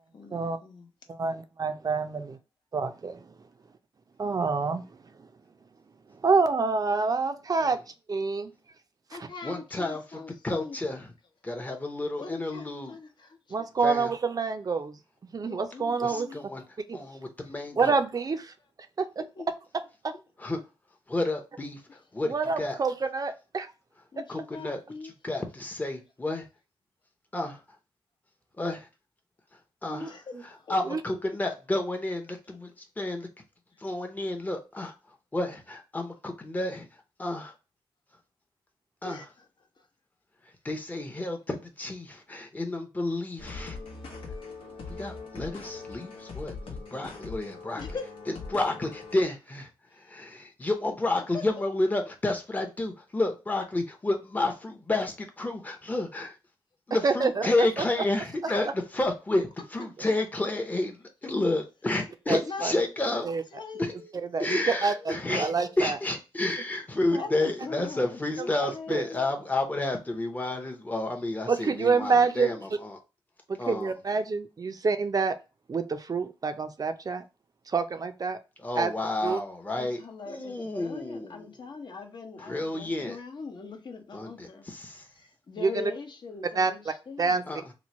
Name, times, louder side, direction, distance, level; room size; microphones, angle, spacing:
voice 1, 0.1-0.9 9.1-10.8 12.2-13.3 13.6-13.7 15.4-16.4 19.2-19.5 24.1-25.1 30.0-30.3 30.6-30.8 31.4-31.5 32.1-32.2 39.0-39.5 47.8-48.1 51.1-51.6 57.4-57.6 60.1-60.4 61.2-61.3 62.4-64.1 64.4-65.8 67.2-69.3 79.7-84.7 85.1-87.5, left 4 dB, 55° left, 0.8 m, -42 dB
voice 2, 1.1-2.4 2.7-3.3 4.2-4.8 6.2-7.8 8.1-8.5 13.5-15.0 15.3-16.3 16.9-17.0 17.8-18.5 19.0-19.2 20.0-20.1 22.2-23.7 29.9-30.1 30.3-30.4 30.9-31.0 57.0-57.3 57.6-57.7 62.3-62.7 63.2-63.4 64.3-66.0 67.1-67.2 68.9-69.0 71.5-72.5 73.5-75.4 75.7-77.2 77.7-78.4 78.8-78.9 79.2-79.4 85.6-85.9 86.5-87.4, right 4 dB, 45° right, 0.5 m, -27 dB
voice 3, 9.4-11.1 11.4-13.0 13.8-14.1 16.0-16.6 16.9-18.0 20.4-20.6 21.1-22.8 24.3-26.5 27.3-27.6 28.6-28.9 29.8-30.1 30.4-33.3 33.8-34.9 35.3-37.5 39.0-39.2 40.6-43.8 44.9-48.0 48.3-56.4 56.9-63.3 63.8-63.9 64.4-73.0 73.6-74.0 78.6-81.5 82.4-83.2 84.1-85.1 87.5-87.7, left 2 dB, 20° left, 0.7 m, -31 dB
sound 1, 43.4-49.2, left 4 dB, 85° left, 0.9 m, -41 dB
3.0 x 2.2 x 4.1 m
cardioid pair, 75°, 9 cm